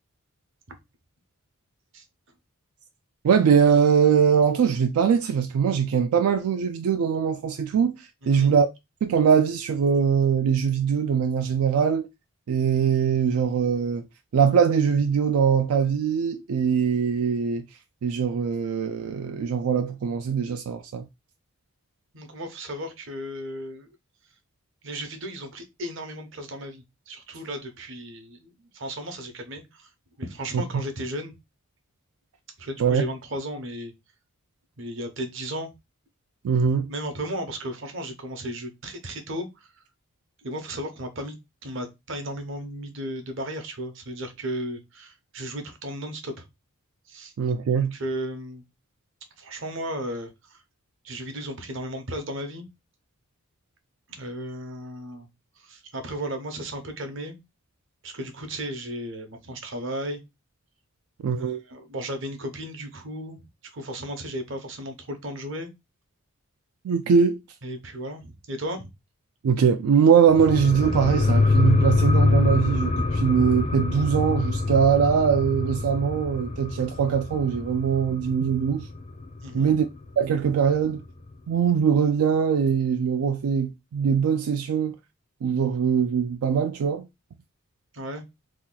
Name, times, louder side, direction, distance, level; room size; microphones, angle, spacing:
voice 1, 3.2-8.7 9.0-12.1 12.5-14.1 14.3-17.6 18.0-21.1 30.5-30.6 32.8-33.0 36.4-36.9 47.4-48.0 61.2-61.6 66.8-67.4 69.4-78.9 79.5-79.9 80.2-81.0 81.5-85.0 85.4-87.1, right 7 dB, 85° right, 0.3 m, -22 dB
voice 2, 8.2-8.5 22.1-23.9 24.8-29.9 30.2-31.4 32.6-33.9 34.8-35.7 36.9-39.7 40.4-46.4 47.1-47.3 47.9-48.6 49.4-50.6 51.0-52.7 54.1-55.3 55.6-57.4 58.0-60.2 61.4-63.4 63.7-65.7 67.6-68.9 79.4-79.8 87.9-88.2, right 1 dB, 60° right, 0.8 m, -35 dB
sound 1, 70.3-79.4 79.8-79.9, left 3 dB, 30° left, 0.4 m, -24 dB
2.9 x 2.3 x 3.7 m
head